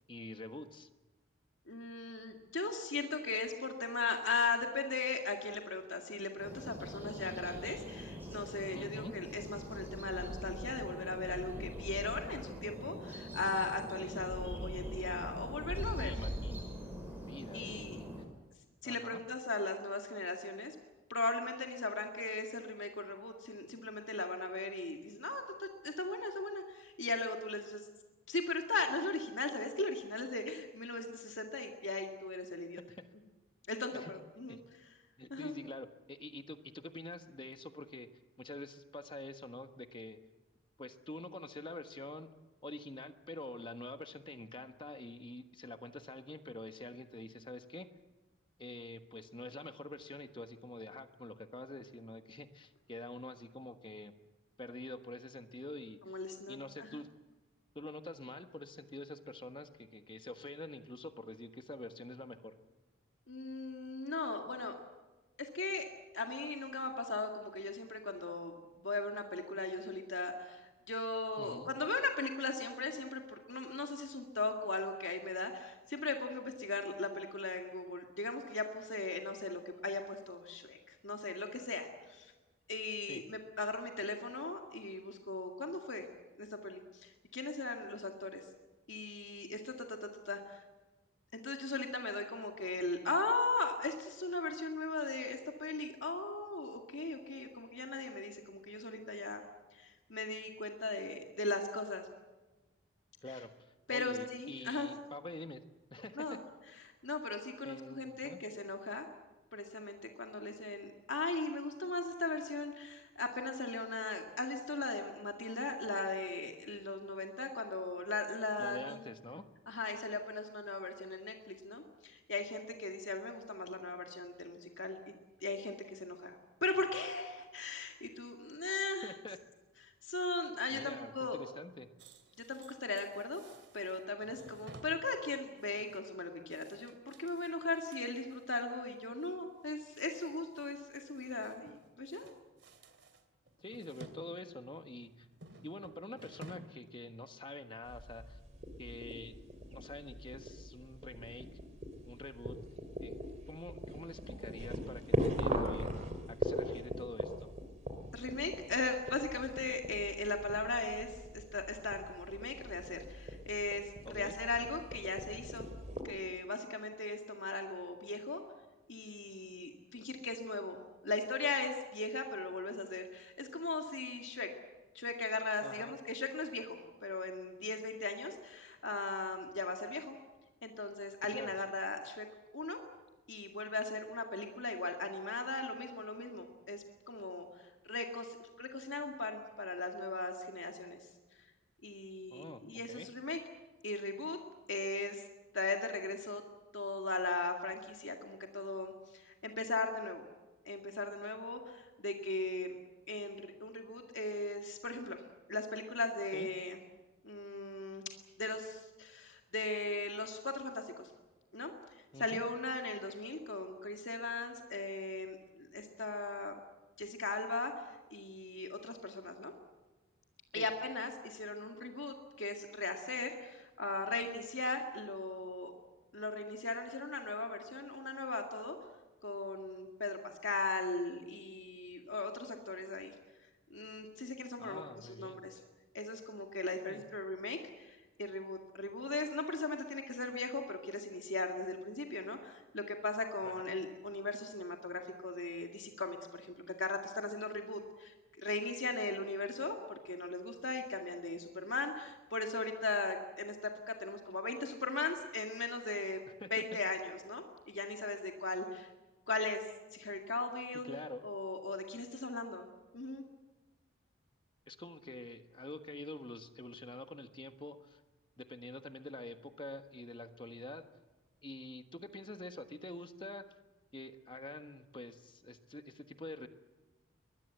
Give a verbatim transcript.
y reboots. Mm, yo siento que es por tema, ah, depende a quién le preguntas. Si le preguntas a personas ya grandes, no sé, yo digo que Ujú. es más por el tema de la nostalgia, de volver a ver algo que vieron en su tiempo, ah, actualizado hoy en día, o volverlo a Me ver. imagino. Mira. Y si le Ajá. preguntas a las nuevas generaciones, probablemente ni sabrán qué es el remake o el reboot, sim- simplemente la van a ver y dicen, no, está, está- está buena, está buena. Y ya luego tú les dices, sí, pero está, no es lo original, ¿sabes que el original es de mil novecientos sesenta? Y, y ahí tú eres el idiota. Ujú. El tonto, perdón. Ujú. Sí, sí, claro. E- ¿Y, y tú, y tú qué opinas de eso? Porque muchas veces pasa eso, ¿no? De que, pues tú no conoces la versión original, pero la nueva versión te encanta y, y se la cuentas a alguien, pero ese alguien te dice, ¿sabes qué? Eh, pues no es la mejor versión y tú así como de, ajá, como lo que acabas de decir, ¿no? De que queda uno así como que perdido por ese sentido y, Como el y no snob. sé, tú, Ajá. tú lo notas mal por ese sentido, esas personas que, que, que se ofenden incluso por decir que esa versión es la mejor. Mm, no, bueno, es que a mí nunca me ha pasado como que yo siempre cuando voy a ver una película yo solita, yo Ujú. cuando veo una película siempre, siempre, por- no, no sé si es un toque o algo que ahí me da, siempre me pongo a investigar la película en Google. Digamos que ya puse, no sé, lo que haya puesto Shrek, no sé, lo que sea. Y me Sí. agarro mi teléfono y busco, ¿cuándo fue esta peli? ¿Y quiénes eran los actores? Y esta, ta, ta, ta, ta, ta. Entonces yo solita me doy como que el, ah, esta es una versión nueva de esta peli. Oh, ok, ok. Como que ya nadie me dice, como que yo solita ya me di cuenta de, de las cosas. Pero, Pero oye, sí, ajá, y, Papa, dime, no, no, pero sí conozco eh, gente ajá, que se enoja precisamente cuando le dicen, ay, me gustó más esta versión. Apenas salió una, ¿has visto la de Matilda? La de los noventa cuando la, la la de niña, antes, ¿no? ajá, y salió apenas una nueva versión en Netflix, ¿no? Y hay gente que dice, a mí me gusta más la nueva versión del musical, y, y hay gente que se enoja, ¿pero por qué? Y tú, nah, son, ah, yo Mira, qué tampoco, interesante. yo tampoco estaría de acuerdo, pero también es como, pero cada quien ve y consume lo que quiera. Entonces yo, ¿por qué me voy a enojar si él disfruta algo y yo no? Es, es su gusto, es, es su vida, y pues ya. Sí, sobre todo eso, ¿no? Y, y bueno, para una persona que, que no sabe nada, o sea, que no sabe ni qué es un remake, un reboot, eh, ¿cómo, cómo le explicarías para que entendiera bien a qué se refiere todo esto? Remake, eh, básicamente eh, la palabra es, está, están como remake, rehacer. Es ¿Ok? rehacer algo que ya se hizo, que básicamente es tomar algo viejo y fingir que es nuevo. La historia es vieja, pero lo vuelves a hacer. Es como si Shrek, Shrek agarras, digamos Ajá. que Shrek no es viejo, pero en diez veinte años ah, ya va a ser viejo. Entonces Sí, alguien claro. agarra Shrek uno y vuelve a hacer una película igual, animada, lo mismo, lo mismo. Es como reco recocinar un pan para las nuevas generaciones. Y, Oh, y ok. eso es remake. Y reboot es traer de regreso toda la franquicia, como que todo, empezar de nuevo. Empezar de nuevo, de que en re- un reboot es, por ejemplo, las películas Sí. de, mm, de los de los Cuatro Fantásticos, ¿no? Ujú. Salió una en el dos mil con Chris Evans, eh, esta Jessica Alba y otras personas, ¿no? Y Sí. apenas hicieron un reboot, que es rehacer, ah, reiniciar, lo, lo reiniciaron, hicieron una nueva versión, una nueva todo, con Pedro Pascal y o- otros actores ahí. Mm, sí sé quiénes son, pero no me Ah, acuerdo muy sus bien. nombres. Eso es como que la diferencia Sí. entre remake y reboot. Reboot es, no precisamente tiene que ser viejo, pero quieres iniciar desde el principio, ¿no? Lo que pasa con Claro. el universo cinematográfico de D C Comics, por ejemplo, que cada rato están haciendo reboot, reinician el universo porque no les gusta y cambian de Superman. Por eso ahorita en esta época tenemos como a veinte Supermans en menos de veinte años, ¿no? Y ya ni sabes de cuál, cuál es, si Harry Sí, Cavill claro. o, o de quién estás hablando. Ujú. Es como que algo que ha ido evolu- evolucionando con el tiempo, dependiendo también de la época y de la actualidad. ¿Y tú qué piensas de eso? ¿A ti te gusta que hagan pues este, este tipo de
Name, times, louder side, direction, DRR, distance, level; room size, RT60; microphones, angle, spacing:
voice 1, 0.1-0.9 8.7-9.2 15.8-16.7 17.3-18.1 18.8-19.2 33.9-34.1 34.5-34.6 35.2-38.1 38.4-40.2 40.8-42.3 42.6-47.9 48.6-54.1 54.6-56.2 56.5-57.1 57.7-62.5 71.4-71.7 83.1-83.2 103.2-105.6 105.9-106.4 107.6-108.4 118.6-119.4 129.0-129.4 130.7-131.9 143.6-145.3 145.6-148.4 148.8-149.4 149.7-151.5 152.0-152.6 153.0-153.1 153.5-155.9 156.3-157.5 164.0-164.3 175.6-175.9 181.3-181.5 192.3-193.1 206.3-206.5 212.1-212.4 220.5-220.7 234.6-235.4 236.9-237.0 243.4-243.7 256.4-256.6 260.8-261.2 264.7-268.0 268.4-270.8 271.4-273.5 273.9-276.5, left 2 dB, 25° left, 9 dB, 1.3 m, -47 dB
voice 2, 1.7-16.1 17.5-18.0 18.8-20.8 21.1-27.9 28.3-32.8 33.7-34.6 35.3-35.5 56.1-57.0 63.3-64.7 65.4-65.9 66.1-82.3 82.7-86.1 86.4-88.5 88.9-90.6 91.3-99.4 99.7-102.1 103.9-104.9 106.2-106.4 107.0-109.1 109.5-119.0 119.7-125.1 125.4-129.1 130.0-131.4 132.5-133.4 133.7-142.3 158.1-165.7 166.0-168.4 168.9-174.5 174.9-180.2 180.6-182.3 182.5-182.8 183.3-187.5 187.8-191.1 191.8-193.4 193.8-194.4 194.7-195.2 195.5-196.4 196.7-200.3 200.7-202.8 203.1-205.2 205.5-206.8 207.2-208.0 208.4-211.1 211.5-216.6 217.0-219.5 220.5-225.7 226.1-228.9 229.2-233.2 233.7-235.6 235.9-256.2 256.5-258.9 259.3-259.6 259.9-260.9 261.2-262.7 262.9-263.2, left 3 dB, 85° left, 3 dB, 2.0 m, -38 dB
sound 1, 6.4-18.2, equal, 10° right, 6.8 m, -43 dB
sound 2, 132.0-138.7 139.0-139.3 139.6-141.8 142.1-144.2 144.6-146.8 147.1-147.3 147.7-147.8, right 1 dB, 65° right, 2.8 m, -56 dB
sound 3, 147.8-166.0, equal, 35° right, 3.5 m, -41 dB
23.0 x 21.0 x 7.9 m, 1.2 s
head